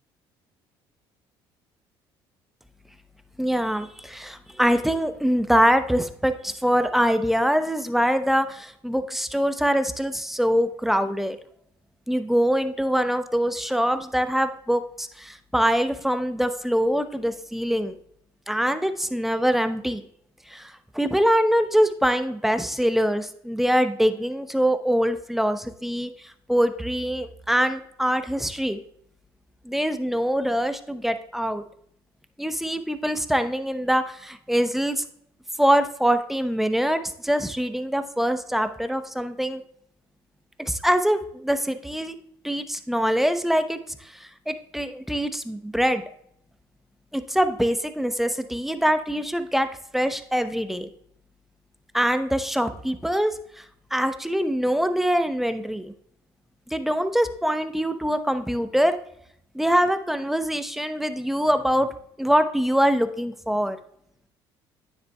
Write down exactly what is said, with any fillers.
Yeah, I think that respect for ideas is why the bookstores are still so crowded. You go into one of those shops that have books piled from the floor to the ceiling, and it's never empty. People are not just buying bestsellers, they are digging through old philosophy, poetry, and art history. There is no rush to get out. You see people standing in the aisles for forty minutes just reading the first chapter of something. It's as if the city treats knowledge like it's it tre- treats bread. It's a basic necessity that you should get fresh every day. And the shopkeepers actually know their inventory. They don't just point you to a computer, they have a conversation with you about what you are looking for.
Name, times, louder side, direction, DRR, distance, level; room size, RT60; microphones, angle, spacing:
voice 1, 3.4-11.4 12.1-18.0 18.5-20.0 20.5-28.8 29.6-31.6 32.4-35.0 35.6-39.6 40.6-42.1 42.4-43.8 44.1-46.0 47.1-49.7 49.9-50.9 51.9-53.6 53.9-55.9 56.7-58.9 59.5-61.9 62.2-63.8, equal, ahead, 9 dB, 0.8 m, -24 dB
9.4 x 7.8 x 2.3 m, 0.68 s
hypercardioid pair, 60°, 12 cm